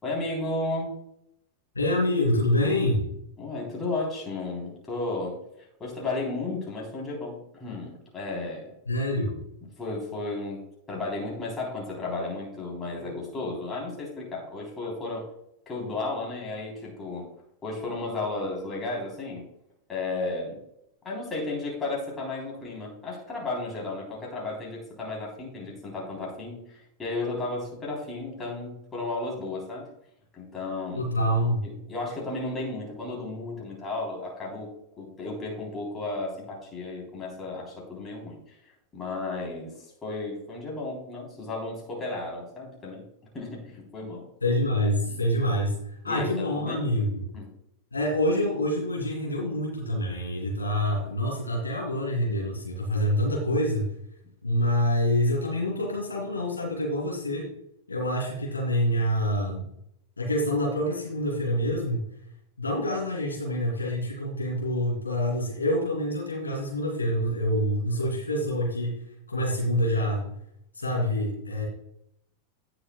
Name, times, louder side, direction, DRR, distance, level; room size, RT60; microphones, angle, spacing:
voice 1, 0.0-1.0 3.4-8.7 9.8-15.3 15.7-17.3 17.6-19.4 19.9-20.6 21.0-29.9 30.3-31.0 31.6-34.7 35.0-38.4 38.9-43.0 43.3-44.2 45.1-45.2 46.1-46.8 47.3-47.5, left 2 dB, 20° left, -2 dB, 3.5 m, -33 dB
voice 2, 1.7-3.1 8.9-9.3 30.9-31.7 44.4-47.2 47.9-53.9 54.4-57.5 57.9-59.7 60.2-62.2 62.6-70.2 70.7-71.6, left 1 dB, 80° left, -3 dB, 2.8 m, -26 dB
17.0 x 6.1 x 2.3 m, 0.76 s
figure-of-eight pair, 90°, 0 cm